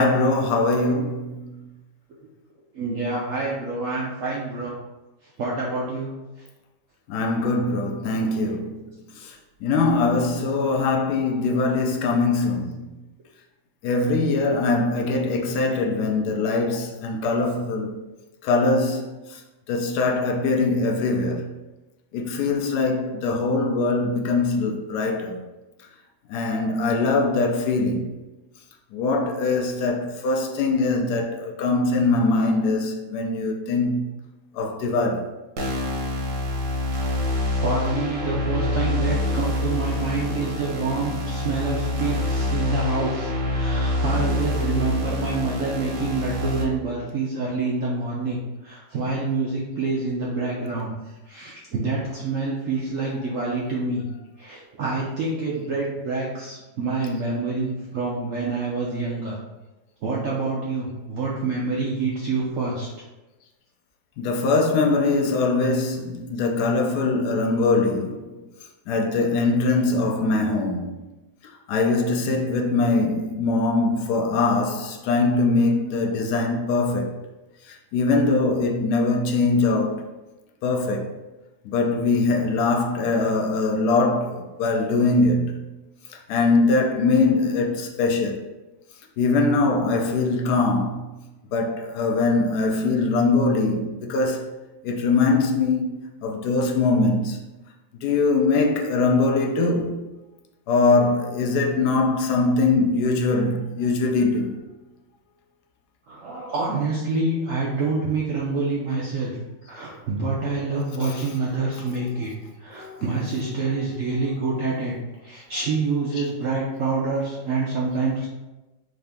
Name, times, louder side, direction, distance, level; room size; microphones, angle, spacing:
voice 1, 0.0-1.6 7.1-8.9 9.2-12.9 13.8-18.0 18.4-19.4 19.7-21.6 22.1-25.4 26.3-28.2 28.9-34.1 34.5-35.3 64.2-68.4 68.9-71.0 71.7-77.2 77.7-80.1 80.6-81.1 81.6-85.6 86.3-88.4 89.2-91.2 91.5-94.5 94.8-97.4 98.0-100.1 100.7-104.5 111.0-112.2 112.8-113.4 114.2-114.7 115.6-115.8 116.1-116.2, left 3 dB, 75° left, 1.0 m, -22 dB
voice 2, 2.7-4.7 5.4-6.1 9.8-10.0 37.6-50.9 51.3-54.1 54.4-59.4 60.0-62.9 106.1-109.3 109.7-112.3 112.6-114.9 115.2-118.3, right 3 dB, 80° right, 0.7 m, -27 dB
sound 1, 35.6-46.6, left 2 dB, 55° right, 0.9 m, -26 dB
3.8 x 2.6 x 3.4 m
omnidirectional pair, 2.1 m